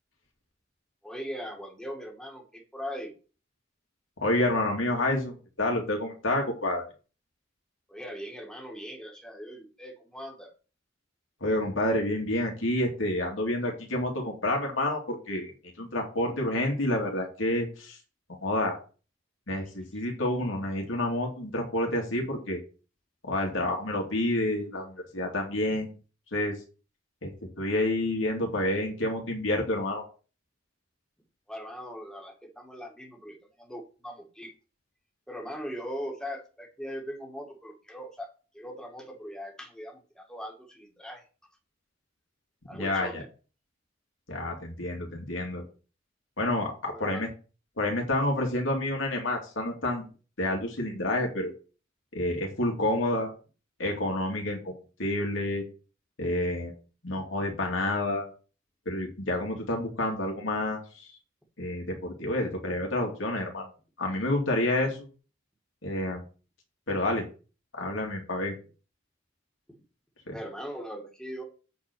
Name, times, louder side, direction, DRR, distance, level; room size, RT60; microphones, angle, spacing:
voice 1, 1.0-3.1 7.9-10.5 31.5-34.5 35.3-38.3 38.5-41.2 42.7-43.3 46.9-47.2 70.3-71.4, equal, 5° left, 0 dB, 2.1 m, -40 dB
voice 2, 4.2-6.9 11.4-15.5 15.8-18.0 18.3-18.8 19.5-22.6 23.2-25.9 26.3-26.6 27.2-30.0 42.7-43.2 44.3-45.6 46.4-47.3 47.8-50.1 50.4-51.5 52.1-53.3 53.8-55.6 56.2-56.7 57.0-58.3 58.9-61.1 61.6-63.7 64.0-65.1 65.8-66.2 66.9-67.3 67.8-68.5 70.3-70.4, left 1 dB, 85° left, 0 dB, 2.6 m, -29 dB
8.3 x 4.5 x 6.8 m, 0.36 s
head